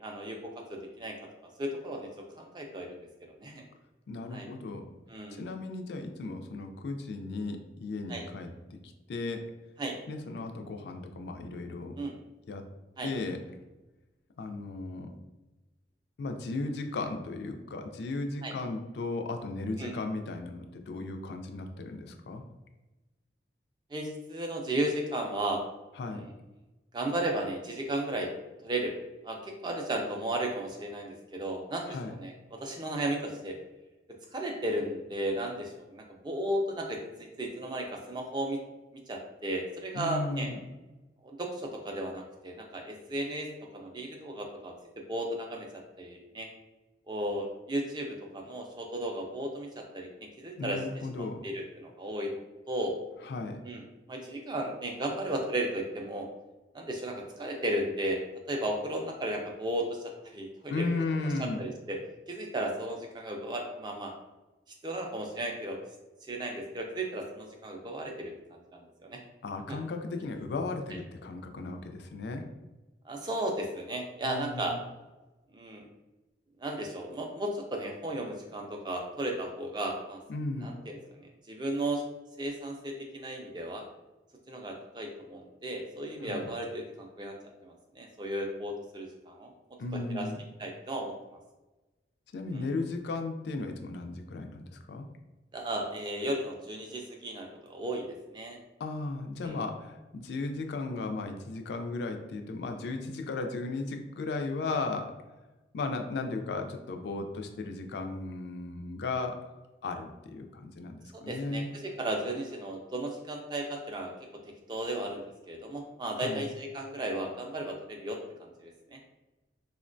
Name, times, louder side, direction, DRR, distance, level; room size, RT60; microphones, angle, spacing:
voice 1, 0.0-0.4 0.7-1.2 1.6-2.1 2.4-3.1 3.4-3.6 4.3-4.5 5.1-5.4 8.1-8.2 9.8-9.9 12.0-12.1 13.0-13.1 18.4-18.5 19.8-19.9 23.9-25.6 26.1-26.3 26.9-28.3 28.6-28.9 29.2-33.6 34.3-38.6 39.1-40.5 41.2-43.5 43.7-44.7 45.1-45.7 46.0-46.5 47.1-50.1 50.4-50.8 51.2-52.4 52.7-52.9 53.6-53.8 54.1-56.3 56.7-58.2 58.5-60.9 61.2-62.0 62.3-64.1 64.8-65.8 66.3-69.2 69.7-69.8 73.1-74.7 75.5-75.8 76.6-80.2 80.6-81.0 81.5-82.0 82.4-83.8 84.5-87.3 87.6-89.5 90.1-90.3 90.6-91.1 92.5-92.7 95.5-98.6 99.4-99.6 111.1-114.1 114.7-119.0, right 1 dB, 25° right, 1 dB, 0.3 m, -35 dB
voice 2, 4.1-4.8 5.3-8.8 9.1-9.4 10.1-12.0 12.5-12.6 13.0-13.4 14.4-15.1 16.2-22.4 26.0-26.2 31.9-32.1 39.9-40.6 50.6-51.4 53.2-53.6 60.7-61.6 69.4-72.4 74.2-74.8 80.3-80.7 86.2-86.5 89.8-90.4 92.3-95.1 98.8-105.1 105.7-109.4 109.8-111.7 116.2-116.5, left 3 dB, 65° left, 5 dB, 0.3 m, -35 dB
3.6 x 2.1 x 2.5 m, 1.1 s
head